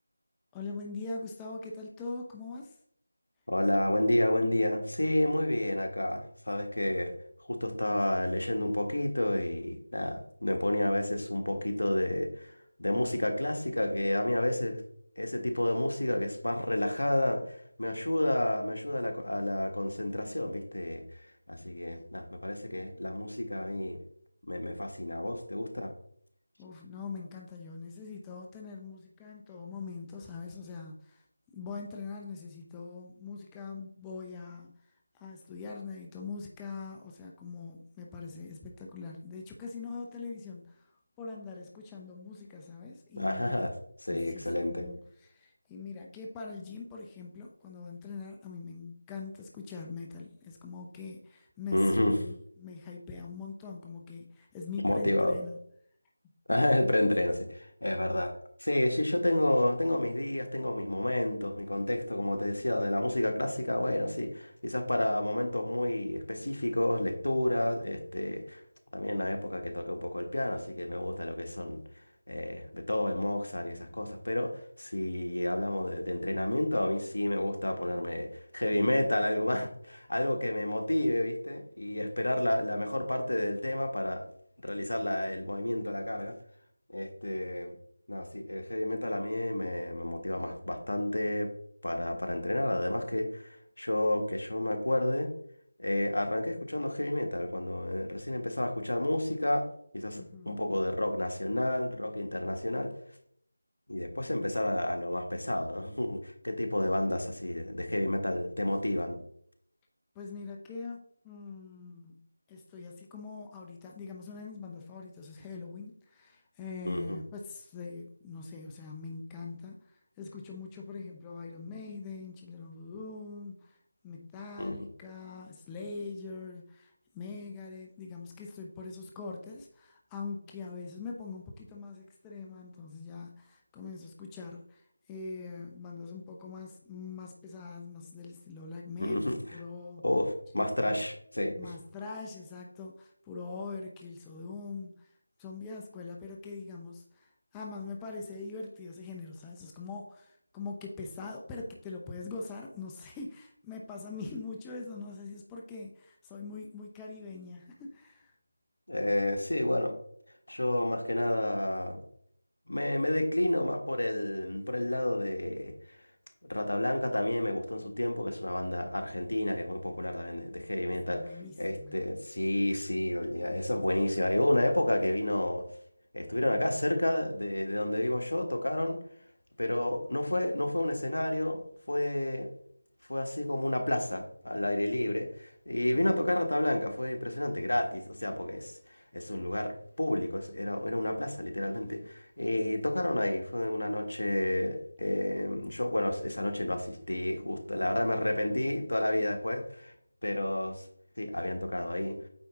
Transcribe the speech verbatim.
Hola, buen día, Gustavo. ¿Qué tal todo? ¿Cómo vas? Hola, buen día, buen día. Sí, muy bien acá. Sabes que justo estaba leyendo un poquito y nada, me ponía a veces un poquito de, de música clásica, que a mí a veces ese tipo de música que es más relajada me ayuda, me ayuda a la, a la concentración, ¿viste? Así que nada, me parece que la música a mí me, me fascina. ¿A vos te gusta? Uf, no, me encanta. Yo necesito tener música en todo momento, ¿sabes? O sea, voy a entrenar, necesito música, voy a, a estudiar, necesito música. O sea, como me parece espectacular. De hecho, casi no veo televisión por andar escuchando música, ¿sabes? Y Sí, pues es como, excelente. y mira que para el gym, por ejemplo, cuando voy a entrenar, a mí me encanta escuchar metal. Es como que me Ujú. sube, me hypea un montón, como que es mi preentreno. Motivado. Ah, el preentreno, sí, es verdad. Sí, sí, yo tengo, tengo mis días, tengo mis momentos, mi contexto, como te decía, de la música clásica, bueno, sí, quizás para momentos muy específicos, lectura, este, también en la época que toqué un poco el piano, así que me gusta lo que son eh, Beethoven, Mozart y esas cosas, pero si hablamos de, de entrenamiento, a mí sí me gusta ponerme heavy metal, algo más, algo que me motive, ¿viste? Y esperar la, la mejor parte del tema para realizar la- el movimiento de la carga. Este, no, sí, el heavy metal a mí me, me motiva más, bastante para, para entrenar. Además que yo, que yo me acuerde, eh, arranqué escuchando heavy metal cuando eh, recién empezaba a escuchar música, quizás un Ujú. poco de rock nacional, rock internacional, y después empezar a, a lo más pesado, ¿no? ¿Qué tipo de bandas así de heavy metal te motivan? Pues mira que mm, estoy así como ahorita, digamos, una de mis bandas favoritas es Halloween. Eh, Ujú. Pues eh, no sé, o sea, me encanta. Escucho mucho, por ejemplo, Iron Maiden, Children of Bodom, Mm. Metallica, Slayer, Megadeth. Digamos que estoy por esos cortes, aunque a veces me pongo un poquito más extrema, entonces ya comienzo a escuchar eh, bandas un poco más, más pesadas, más del estilo black metal, puro Oh, más eh, trash, sí. más trash, exacto, puro Overkill, Sodom. Son vieja escuela, pero que digamos, además me parece divertido ese género, ¿sabes? Es como, como que pesado, pero que te lo puedes gozar, no sé, me pasa a mí mucho eso, no sé si es porque soy muy, muy caribeña. Eh, sí, bueno, yo más que nada me, me declino más por el, por el lado de Rata Blanca, también me gustó en su tiempo, que es una banda argentina que es muy popular también de heavy Es metal. buenísima. Este, sí, sí, olvida, eso es buenísimo. Y hubo una época que vino, estuvieron acá cerca de, de donde vivo yo, tocaron, pero no fue, no fue un escenario, fue, fue así como una plaza al aire libre. Y vino a tocar Ujú. Rata Blanca, fue impresionante, gratis, o sea, porque es, es un lugar público, es- era, era una plaza literalmente. Y tocaron ahí, fue una noche, eh, yo, bueno, esa noche no asistí, justo, la verdad me arrepentí toda la vida después, pero sí, habían tocado ahí.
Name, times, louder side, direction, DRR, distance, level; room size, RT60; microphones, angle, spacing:
voice 1, 0.5-2.8 26.6-34.8 35.1-40.9 41.2-43.7 44.1-55.6 100.1-100.7 110.1-123.8 124.0-140.0 140.5-141.0 141.6-145.1 145.4-158.3 170.9-172.1 185.9-186.3, left 4 dB, 10° left, 0 dB, 0.6 m, -42 dB
voice 2, 3.5-7.1 7.5-14.8 15.2-21.0 21.5-24.0 24.5-25.9 43.1-43.7 44.0-44.9 51.7-52.1 54.8-55.4 56.5-58.3 58.6-68.6 68.9-71.8 72.3-84.2 84.6-86.3 86.9-87.7 88.1-91.5 91.8-93.4 93.8-95.3 95.8-99.7 99.9-102.9 103.9-109.2 116.8-117.2 124.6-124.8 139.0-139.4 140.0-141.7 158.9-159.9 160.5-162.0 162.7-165.7 166.5-175.6 176.1-179.0 179.6-182.5 183.1-188.8 189.1-199.9 200.2-200.8 201.2-202.2, left 1 dB, 80° left, 5 dB, 1.4 m, -30 dB
8.6 x 4.1 x 3.6 m, 0.65 s
figure-of-eight pair, 170°, 0 cm